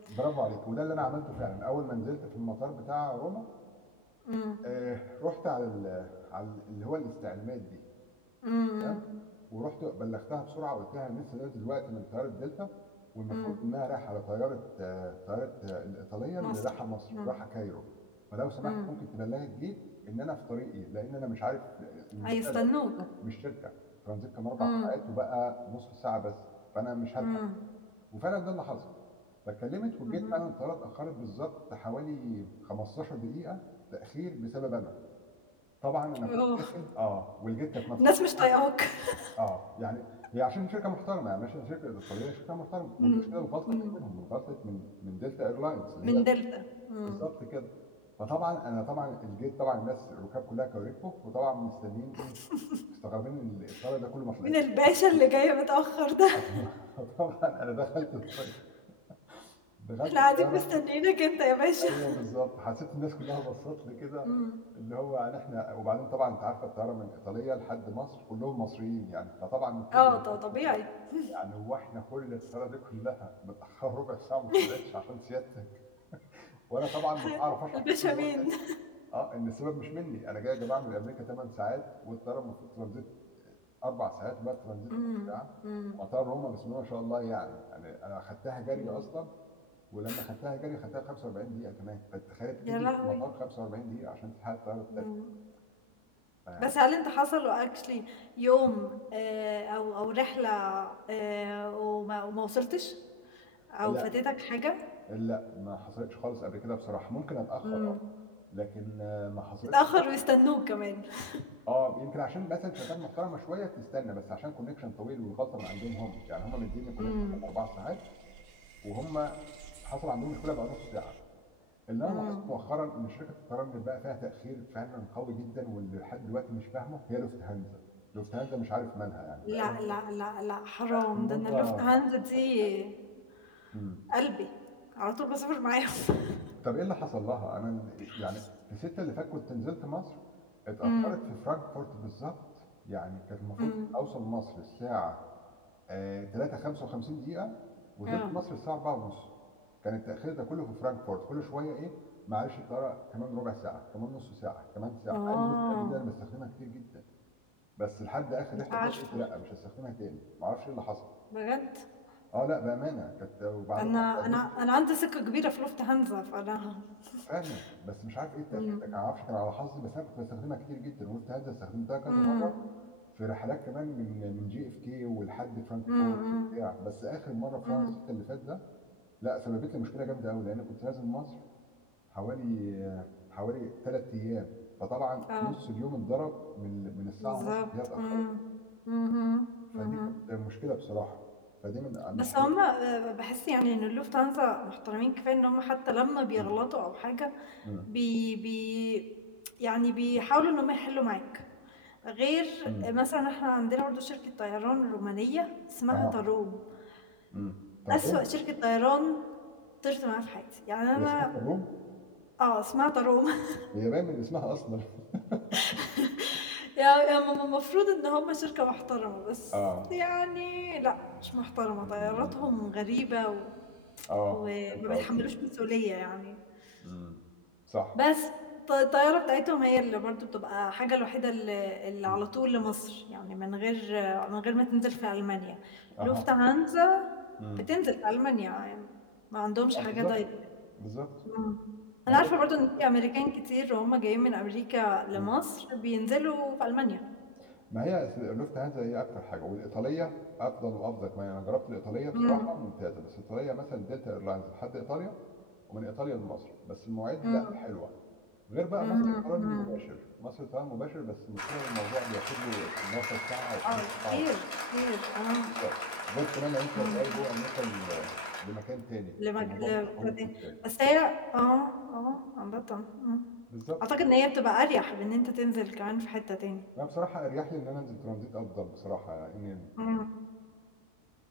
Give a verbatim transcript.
برافو عليك، وده اللي انا عملته فعلا. اول ما نزلت في المطار بتاع روما امم آه رحت على ال- على اللي هو الاستعلامات دي، تمام، امم ورحت بلغتها بسرعه، قلت لها انا لسه نازل دلوقتي من طياره دلتا، والمفروض امم انها رايحه على طياره آه، طياره آه، الايطاليه اللي مصر. رايحه مصر، امم رايحه كايرو. فلو سمحت امم ممكن تبلغي الجيت ان انا في طريقي، لان انا مش عارف المشكله ده هيستنوك. مش شركه، ترانزيت كان اربع امم ساعات وبقى نص ساعه بس، فانا مش هلحق. امم وفعلا ده اللي حصل. فاتكلمت والجيت فعلا امم الطياره اتاخرت بالظبط حوالي خمستاشر دقيقه تاخير بسبب انا. طبعا انا كنت اوه داخل اه والجيت كانت الناس مش مفتوحه. طايقاك. اه يعني هي عشان شركه محترمه، يعني ماشي، شركه ايطاليه شركه محترمه، والمشكله امم الغلطه كانت امم منهم، غلطه من من دلتا ايرلاينز اللي من هي دلتا. امم بالظبط كده. فطبعا انا طبعا الجيت طبعا الناس الركاب كلها كوارثكم، وطبعا مستنيين ايه، مستغربين ان الاطار ده كله ما مين طلعش. الباشا اللي جاي متأخر ده؟ فطبعا انا دخلت الطياره دخلت احنا قاعدين الطياره مستنيينك انت يا باشا. ايوه بالظبط، حسيت الناس كلها بصت لي كده، امم اللي هو يعني احنا، وبعدين طبعا انت عارفه الطياره من ايطاليا لحد مصر كلهم مصريين يعني، فطبعا الكل اه ده بيبص لي. طبيعي. يعني هو احنا كل الطياره دي كلها متاخره ربع ساعه ما طلعتش عشان سيادتك؟ وانا طبعا مش هعرف اشرح الباشا لكل واحد مين؟ اه ان السبب مش مني، انا جاي يا جماعه من امريكا ثمان ساعات، والطياره المفروض ترانزيت اربع ساعات، وبقى ترانزيت نص امم ساعه. امم مطار روما بسم الله ما شاء الله، يعني يعني انا خدتها جري اصلا، ولما خدتها جري خدتها خمسة واربعين دقيقه كمان، فتخيل يا تجري في لهوي. المطار خمسة واربعين دقيقه عشان تلحق الطياره الثانيه. امم بس هل انت حصل اكشلي يوم آه، او او رحله آه، وما, وما وصلتش او لا فاتتك حاجه؟ لا ما حصلتش خالص قبل كده بصراحه، ممكن اتاخر اه، امم لكن آه، ما حصلتش اتاخر خالص. ويستنوك كمان. اه يمكن عشان مثلا شركات محترمه شويه تستنى، بس عشان كونكشن طويل والغلطه من عندهم هم، يعني هم مديني كونكشن امم اربع ساعات، وهم حصل عندهم مشكله بعد نص ساعه. اللي انا لاحظت امم مؤخرا ان شركه الطيران اللي بقى فيها تاخير فعلا قوي جدا، واللي لحد دلوقتي مش فاهمه هي لوفتهانزا. لوفتهانزا مش عارف مالها، يعني لا بقالهم لا لا لا حرام، ده انا مده. اللوفتهانزا دي مم. قلبي على طول بسافر معاهم. طب ايه اللي حصل لها؟ انا يعني في ستة اللي فات كنت نزلت مصر، اتاخرت امم في فرانكفورت بالظبط، يعني كانت المفروض امم اوصل مصر الساعه آه ثلاثة وخمسة وخمسين دقيقه، وصلت اه مصر الساعه اربعة ونص. كان التاخير ده كله في فرانكفورت، كل شويه ايه، معلش الطياره كمان ربع ساعه، كمان نص ساعه، كمان ساعه، مع ان الطريقه دي انا اه بستخدمها كتير جدا، بس لحد اخر رحله كده قلت عارفه لا مش هستخدمها تاني، معرفش ايه اللي حصل. بجد. اه لا بامانه كانت، وبعدين انا انا قابلت انا عندي ثقه كبيره في لوفتهانزا فانا فعلا، بس مش عارف ايه التاخير ده، كان امم معرفش كان على حظي، بس انا كنت بستخدمها كتير جدا، وقلت هذا استخدمتها كذا مره امم في رحلات كمان من من جي اف كي ولحد فرانكفورت امم وبتاع، بس اخر مره في شهر امم ستة اللي فات ده لا سببت لي مشكله جامده قوي، لان كنت نازل مصر حوالي حوالي ثلاث ايام، فطبعا اه نص اليوم اتضرب من من الساعه ونص اللي هي بالظبط. اتاخرت، امم امم فدي امم كانت مشكله بصراحه. فدي من من بس الحاجات. هم بحس يعني ان اللوفتهانزا محترمين كفايه ان هم حتى لما بيغلطوا او حاجه مم. بي بي يعني بيحاولوا ان هم يحلوا معاك. غير مم. مثلا احنا عندنا برضه شركه طيران رومانيه اسمها اه طاروم، امم اسوأ طب شركه طيران طرت معاها في حياتي. يعني هي اسمها انا الروم؟ اه اسمها طاروم. هي باين من اسمها اصلا. يعني هم المفروض ان هم شركة محترمة، بس اه يعني لا مش محترمة، مم. طياراتهم غريبة و... اه وما فهمت بيتحملوش قصدك. مسؤولية يعني. امم صح. بس الط- الطيارة بتاعتهم هي اللي برضو بتبقى حاجة الوحيدة اللي, اللي على طول لمصر، يعني من غير من غير ما تنزل في ألمانيا. اها لوفتهانزا امم بتنزل في ألمانيا، يعني ما عندهمش اه حاجة بالظبط دايركت. بالظبط. مم. انا ما هي عارفة برضو ان في امريكان كتير وهم جايين من امريكا مم. لمصر بينزلوا في ألمانيا. ما هي لوفتهانزا هي اكتر حاجه، والايطاليه افضل وافضل كمان. انا جربت الايطاليه بصراحه مم. ممتازه، بس الايطاليه مثلا دلتا ايرلاينز لحد ايطاليا، ومن ايطاليا لمصر، بس المواعيد لا مم. حلوه، غير بقى مصر مم. الطيران مم. المباشر. مصر الطيران المباشر بس المشكله الموضوع بياخد له اتناشر ساعه او اه خمسة ساعه كتير كتير اه بالظبط، غير كمان لو انت مم. جاي جوه امريكا ل- لمكان تاني، لمك... الموضوع بيبقى طويل لبعدين. جدا. بس هي اه اه عامة مم. بالظبط. اعتقد ان هي بتبقى اريح بان انت تنزل كمان في حتة تاني. انا بصراحه اريح لي ان انا انزل ترانزيت افضل بصراحه، يعني ان مم.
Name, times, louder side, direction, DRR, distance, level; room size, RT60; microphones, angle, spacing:
voice 1, 0.1-3.5 4.6-7.8 8.8-9.0 9.5-12.7 13.1-17.8 18.3-23.7 24.0-26.4 26.7-27.4 28.1-28.8 29.5-33.6 33.9-34.9 35.8-38.0 38.4-38.5 39.4-43.7 43.9-46.2 47.0-47.7 48.2-52.4 53.0-54.9 56.3-58.5 59.3-60.6 61.8-64.3 64.7-70.2 70.6-70.8 71.3-74.8 75.1-75.7 76.3-78.5 79.1-83.0 83.4-83.6 83.8-84.9 85.3-85.5 85.9-89.3 89.9-95.0 96.5-96.7 103.8-104.1 105.1-108.0 108.5-109.7 110.2-110.3 111.7-118.0 118.8-119.3 119.8-121.1 121.9-127.7 128.1-130.0 130.9-132.0 132.6-132.7 133.7-134.0 136.6-140.1 140.7-142.4 142.8-145.2 145.9-147.6 148.0-149.2 149.8-152.0 152.3-156.9 157.8-161.0 162.3-164.6 167.2-172.5 173.2-176.2 176.5-178.6 179.2-181.3 182.1-184.5 184.8-188.2 189.7-190.0 190.3-191.2 191.6-192.5 196.3-196.5 197.6-197.9 200.1-200.2 202.7-202.9 205.9-206.1 207.3-207.6 207.8-208.2 210.9-211.7 213.7-215.8 219.5-219.9 221.8-222.5 224.1-225.1 226.8-227.2 227.7-228.0 232.0-232.2 235.9-236.2 237.4-237.7 239.7-240.1 240.8-241.2 242.1-242.3 242.8-242.9 245.1-245.3 247.4-255.2 255.7-257.9 258.5-259.0 259.2-264.3 265.5-265.7 266.0-270.1 270.4-270.5 273.5-273.8 276.8-279.7, equal, ahead, 2 dB, 1.4 m, -37 dB
voice 2, 4.3-4.6 8.4-9.0 13.3-13.6 16.4-16.5 17.1-17.3 18.6-18.9 22.2-22.9 24.6-24.9 27.2-27.6 30.1-30.4 36.3-36.7 38.0-39.4 42.1-42.2 43.0-43.3 43.7-44.0 46.0-46.6 46.9-47.2 52.2-52.8 53.7-53.8 54.4-56.4 58.3-58.4 60.1-62.2 64.2-64.6 69.9-71.3 74.5-74.7 76.9-77.0 77.2-77.4 77.7-78.8 84.9-85.4 85.6-86.0 88.7-89.0 90.1-90.2 92.6-93.2 94.9-95.3 96.6-102.9 103.7-104.8 107.6-108.0 109.7-111.4 117.0-117.4 122.0-122.4 129.4-132.9 134.1-134.5 135.0-136.4 138.1-138.2 140.8-141.2 143.6-143.9 148.1-148.3 155.1-156.0 158.7-159.2 161.3-161.8 163.8-166.8 167.1-167.2 168.5-168.8 172.1-172.6 175.9-176.5 177.6-178.0 185.3-185.6 187.2-187.7 187.9-188.4 188.9-189.5 189.7-190.1 192.1-199.0 199.6-201.4 201.8-205.5 205.8-206.6 206.9-207.0 207.9-209.3 209.8-211.3 212.4-213.7 215.5-219.4 219.9-220.9 221.2-223.6 224.0-224.1 224.3-226.4 228.0-228.1 228.5-237.1 237.7-238.9 239.3-240.2 241.3-241.6 242.1-247.0 252.1-252.5 257.2-257.6 258.8-259.7 263.6-264.4 264.7-265.5 266.8-267.0 269.2-270.3 270.6-273.2 273.9-276.6 279.8-280.0, left 4 dB, 80° left, 7 dB, 1.4 m, -29 dB
sound 1, 115.6-121.2, right 7 dB, 75° right, 1.2 m, -46 dB
sound 2, 218.3-224.1, right 2 dB, 50° right, 1.6 m, -50 dB
Applause, 261.4-268.4, left 1 dB, 20° left, 2.1 m, -38 dB
29.5 x 21.5 x 2.3 m, 2.1 s
omnidirectional pair, 1.7 m